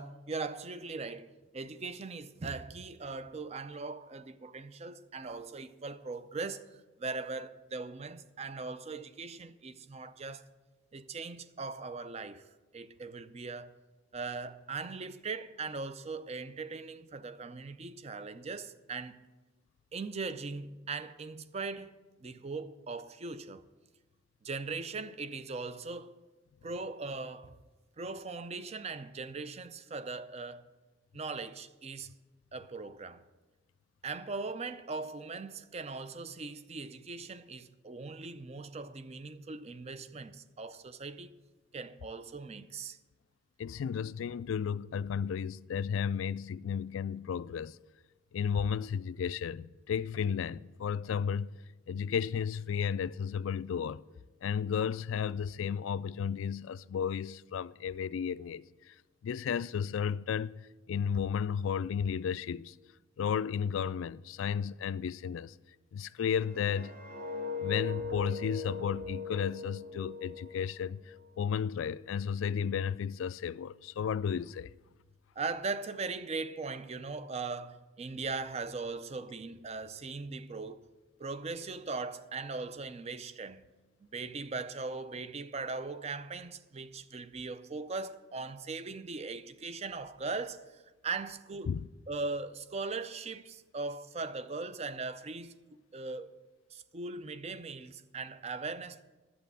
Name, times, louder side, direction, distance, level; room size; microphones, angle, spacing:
voice 1, 0.0-6.6 7.0-10.4 10.9-12.4 12.7-13.7 14.1-19.2 19.9-23.6 24.4-26.2 26.6-27.5 28.0-30.6 31.1-32.1 32.5-33.2 34.0-41.3 41.7-43.0 75.4-80.8 81.2-83.6 84.1-91.7 92.1-95.6 95.9-96.3 96.7-99.0, right 4 dB, 35° right, 0.5 m, -39 dB
voice 2, 43.6-47.8 48.3-51.5 51.9-54.0 54.4-58.9 59.2-62.7 63.2-65.5 65.9-67.0 67.6-74.7 91.7-91.9, left 7 dB, 80° left, 0.3 m, -33 dB
sound 1, 66.2-71.3 71.6-71.9, left 4 dB, 50° right, 2.6 m, -40 dB
11.0 x 8.3 x 6.8 m
head